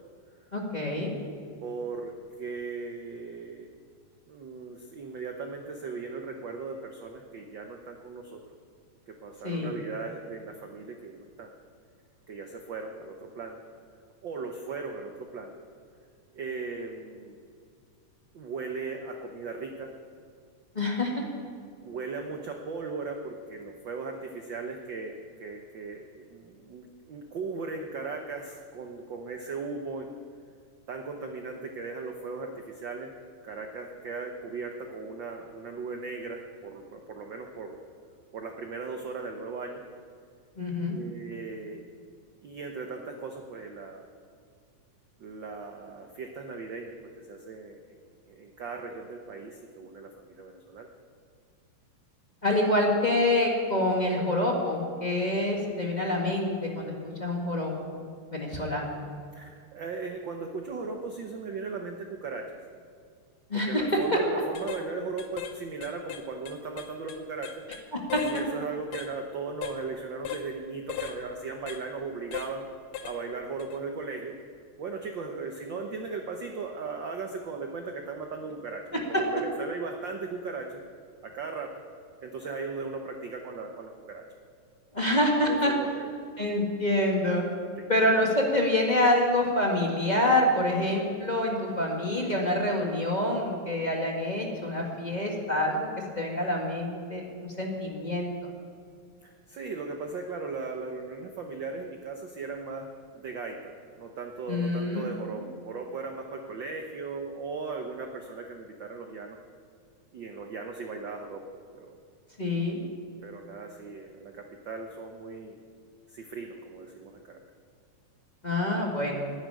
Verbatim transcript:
porque, mm, s inmediatamente se viene el recuerdo de personas que ya no están con nosotros, que pasaron Sí, Navidades en la familia y que no están, que ya se fueron al otro plano, o los fueron al otro plano. Em, Huele a comida rica, huele a mucha pólvora porque los fuegos artificiales que, que- que, mm, cubren Caracas con, con ese humo tan contaminante que dejan los fuegos artificiales. Caracas queda cubierta con una, una nube negra, por, por lo menos por, por las primeras dos horas del nuevo año. ujú, Eh, y entre tantas cosas, pues la, las fiestas navideñas pues, que se hacen en, en cada región del país y que une a la familia venezolana. Al igual que con el joropo, ¿qué se te viene a la mente cuando escuchas un joropo venezolano? Eh, cuando escucho joropo sí se me viene a la mente cucarachas, porque la forma, la forma de bailar el joropo es similar a como cuando uno está matando a las cucarachas, y eso es algo que a todos nos seleccionaron desde niñitos, que nos hacían bailar, nos obligaban a bailar joropo en el colegio. Bueno chicos, eh, si no entienden el pasito, há- háganse con- de cuenta que están matando cucarachas. En Venezuela hay bastantes cucarachas a cada rato, entonces ahí es donde uno practica con, la- con las cucarachas. Entonces, pues, Entiendo. sí. Pero ¿no se te viene algo familiar, por ejemplo, en tu familia, una reunión que hayan hecho, una fiesta, algo que se te venga a la mente, un sentimiento? Sí, lo que pasa es, claro, la- las reuniones familiares en mi casa sí eran más de gaita, no tanto, no tanto de joropo. Mm, Joropo era más para el colegio o alguna persona que me invitara a los llanos, y en los llanos sí bailaba joropo, pero, sí. pero nada, sí, en la capital son muy cifrinos, como decimos en Caracas. Ah, bueno.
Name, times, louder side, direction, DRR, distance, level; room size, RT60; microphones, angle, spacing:
voice 1, 0.5-1.1 9.4-9.7 20.7-21.3 40.6-41.0 52.4-58.0 58.3-59.0 63.5-64.0 67.9-68.2 78.9-79.0 84.9-85.7 86.4-87.4 87.9-98.5 104.5-105.1 112.4-112.9 118.4-119.2, left 1 dB, 20° left, -1 dB, 1.2 m, -26 dB
voice 2, 1.6-2.1 2.4-3.8 4.3-8.4 9.1-11.5 12.3-13.6 14.2-15.5 16.3-17.4 18.3-19.9 21.8-25.1 25.4-30.1 30.9-33.1 33.4-37.8 38.3-39.8 40.9-41.8 42.4-44.1 45.2-47.0 47.3-50.9 59.3-62.4 63.5-67.6 68.2-72.7 73.0-74.4 74.8-80.8 81.2-81.7 82.2-84.2 85.4-86.1 87.8-87.9 99.2-109.4 110.1-111.4 111.7-112.0 113.2-115.6 116.1-117.4, right 4 dB, 75° right, 3 dB, 1.0 m, -37 dB
sound 1, 63.9-64.1 64.5-64.8 65.2-65.6 65.8-67.8 68.1-68.5 68.9-69.1 69.6-69.8 70.3-70.5 70.9-71.2 71.7-71.8 72.3-72.5 72.9-73.2 73.6-73.8, left 10 dB, 70° left, 2.0 m, -37 dB
11.0 x 10.0 x 9.6 m, 2.2 s
omnidirectional pair, 3.4 m